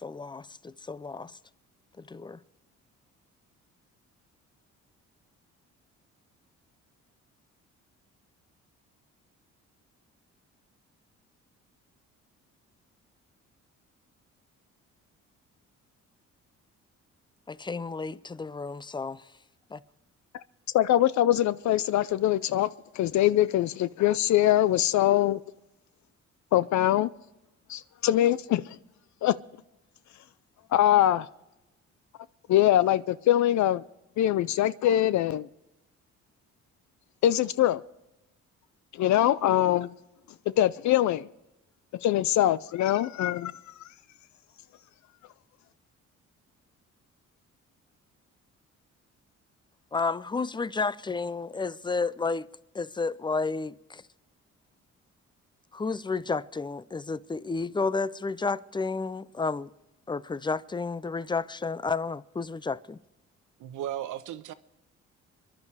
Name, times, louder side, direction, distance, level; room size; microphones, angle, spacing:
voice 1, 0.0-1.4 2.0-2.4 17.5-19.3 19.7-19.8 49.9-52.5 52.7-54.0 55.7-59.7 60.1-63.0, left 4 dB, 15° left, 0.5 m, -31 dB
voice 2, 20.7-22.7 22.9-25.4 26.5-27.1 27.7-28.8 29.2-29.4 30.7-31.3 32.5-33.8 34.2-35.5 37.2-37.8 39.0-39.9 40.6-41.3 42.0-43.5, left 13 dB, 70° left, 0.5 m, -23 dB
voice 3, 63.6-64.5, right 11 dB, 80° right, 1.1 m, -35 dB
26.5 x 11.0 x 4.8 m
cardioid pair, 90°, 30 cm